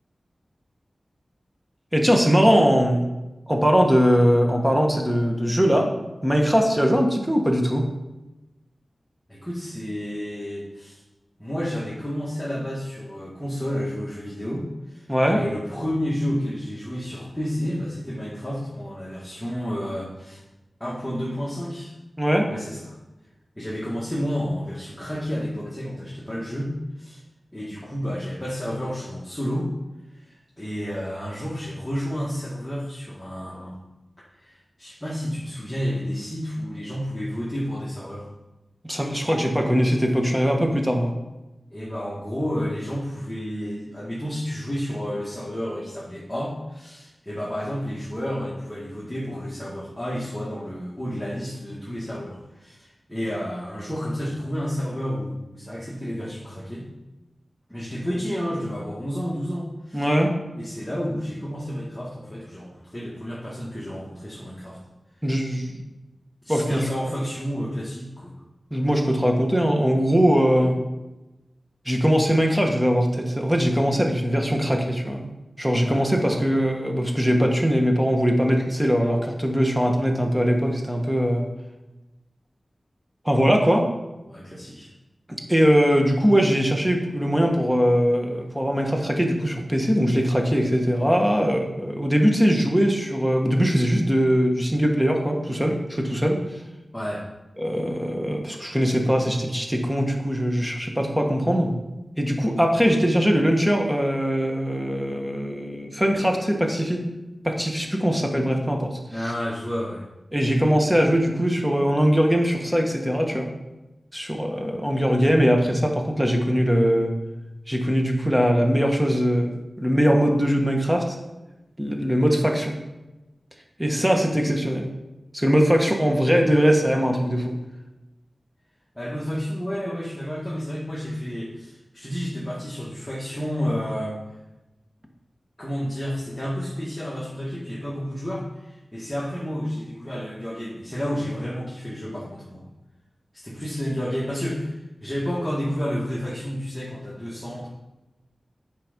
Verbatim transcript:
Et tiens, c'est marrant, en, en parlant de, en parlant tu sais, de, de jeux là, Minecraft, tu y as joué un petit peu ou pas du tout? Écoute, c'est. Moi, j'avais commencé à la base sur euh, console à jouer aux jeux vidéo. Et Ouais. le premier jeu auquel j'ai joué sur P C, bah, c'était Minecraft pendant la version euh, un point deux point cinq. Ouais. Ouais, c'est ça. Et j'avais commencé moi en version craquée à l'époque, tu sais, quand t'achetais pas le jeu. Et du coup, bah, j'avais pas de serveur, je jouais en solo. Et euh, un jour, j'ai rejoint un serveur sur un. Je sais pas si tu te souviens, il y avait des sites où les gens pouvaient voter pour des serveurs. Ça- je crois que j'ai pas connu cette époque, je suis arrivé un peu plus tard, moi. Et bah en gros, euh, les gens pouvaient, admettons si tu jouais sur euh, le serveur qui s'appelait A, et bah par exemple les joueurs ils pouvaient aller voter pour que le serveur A il soit dans le haut de la liste de tous les serveurs. Et euh, un jour comme ça j'ai trouvé un serveur où ça acceptait les versions craquées. Mais j'étais petit, hein, je devais avoir onze ans, douze ans. Ouais. Et c'est là où j'ai commencé Minecraft en fait, où j'ai rencontré les premières personnes que j'ai rencontrées sur Minecraft. Je- Bon, je C'était un peux- serveur faction euh, classique quoi. moi, je peux te raconter, hein. En gros, euh, j'ai commencé Minecraft, je devais avoir peut-être. En fait, j'ai commencé avec une version craquée, tu vois. Genre, j'ai Ouais, commencé parce que, euh, bah, parce que j'avais pas de thunes et mes parents voulaient pas mettre, tu sais, leur, leur carte bleue sur Internet un peu à l'époque, c'était un peu. euh, Enfin, voilà, quoi. ouais, classique. Et euh, du coup, ouais, j'ai cherché le moyen pour, euh, pour avoir Minecraft craqué du coup sur P C, donc je l'ai craqué, et cetera. Euh, au début, tu sais, je jouais sur. euh, au début, je faisais juste de- du single player, quoi, tout seul, je jouais tout seul. Ouais, Euh, parce que je connaissais pas, c'est- j'étais petit, j'étais con, du coup, je, je cherchais pas trop à comprendre. Et du coup, après, j'ai téléchargé le launcher euh, Funcraft, tu sais, Pactify. Pactify, je sais plus comment ça s'appelle, bref, peu importe. ah, je vois, ouais. Et j'ai commencé à jouer du coup sur, euh, en Hunger Games sur ça, et cetera. Tu vois. Sur euh, Hunger Games. Et après ça, par contre, là, j'ai connu le, j'ai connu du coup la, la meilleure chose, euh, le meilleur mode de jeu de Minecraft, le, le mode faction. Et ça, c'est exceptionnel. Parce que le mode faction, en vrai, de vrai, c'est vraiment un truc de fou. Ah, le mode faction, ouais, ouais, je suis d'accord avec toi, mais c'est vrai que moi j'ai fait. Je te dis, j'étais parti sur du faction. euh, comment te dire? C'était un peu spécial la version papier, puis il n'y avait pas beaucoup de joueurs. Et c'est après moi où j'ai découvert les Hunger Games. Et c'est là où j'ai vraiment kiffé le jeu par contre, moi. C'était plus les Hunger Games. Parce que j'avais pas encore découvert le vrai faction, tu sais, quand t'as deux cents.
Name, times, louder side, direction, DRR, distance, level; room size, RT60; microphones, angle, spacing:
voice 1, 1.9-3.0 3.5-5.9 6.2-7.9 15.1-15.4 22.2-22.5 38.9-41.1 59.9-60.3 65.2-65.8 66.5-66.8 68.7-70.7 71.8-75.3 75.6-81.5 83.2-83.8 85.5-96.4 97.6-101.7 102.2-107.0 107.4-108.9 109.2-109.3 110.3-113.5 114.1-117.1 117.7-121.2 121.8-122.8 123.8-124.9 125.3-127.6, equal, 10° right, 2 dB, 1.5 m, -21 dB
voice 2, 9.3-11.0 11.4-15.1 15.3-20.4 20.8-21.9 22.5-23.0 23.6-27.2 27.5-29.7 30.1-33.8 34.4-38.3 41.7-56.9 57.7-60.1 60.5-64.8 66.4-68.3 70.6-70.7 75.8-76.4 84.3-84.9 96.9-97.3 109.1-110.1 128.9-134.2 135.6-142.6 143.3-147.7, equal, 10° left, -7 dB, 2.0 m, -31 dB
9.1 x 5.1 x 5.2 m, 1.0 s
wide cardioid pair, 60°, 0 cm